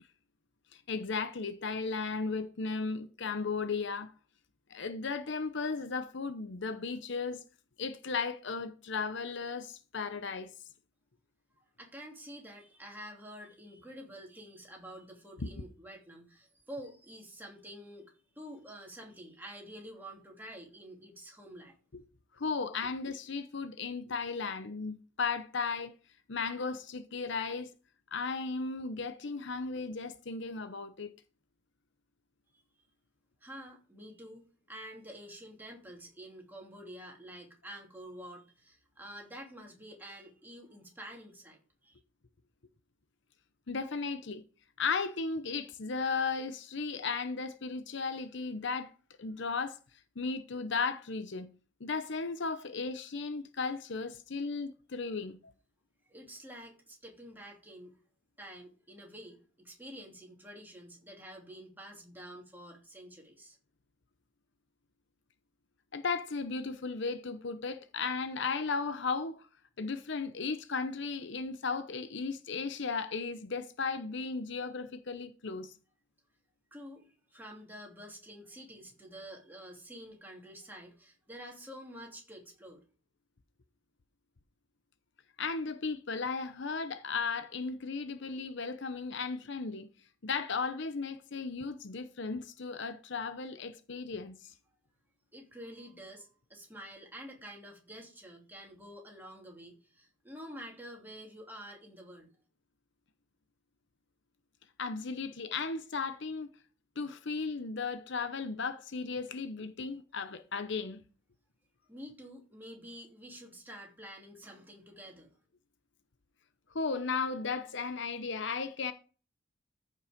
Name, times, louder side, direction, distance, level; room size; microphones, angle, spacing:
voice 1, 0.7-4.1 4.7-7.4 7.8-10.5 15.4-15.5 21.9-22.0 22.4-25.9 26.3-27.7 28.1-31.1 43.7-44.4 44.8-48.9 49.2-49.8 50.2-51.5 51.8-55.5 65.9-69.5 69.8-75.7 85.4-89.9 90.2-94.5 104.8-106.5 107.0-111.0 116.7-118.9, left 4 dB, 60° left, 0.8 m, -35 dB
voice 2, 11.8-21.8 32.5-32.6 33.4-42.0 56.1-58.0 58.4-63.6 76.7-82.8 95.3-102.3 111.9-115.3, equal, 10° right, 2.8 m, -48 dB
14.0 x 5.5 x 5.1 m
head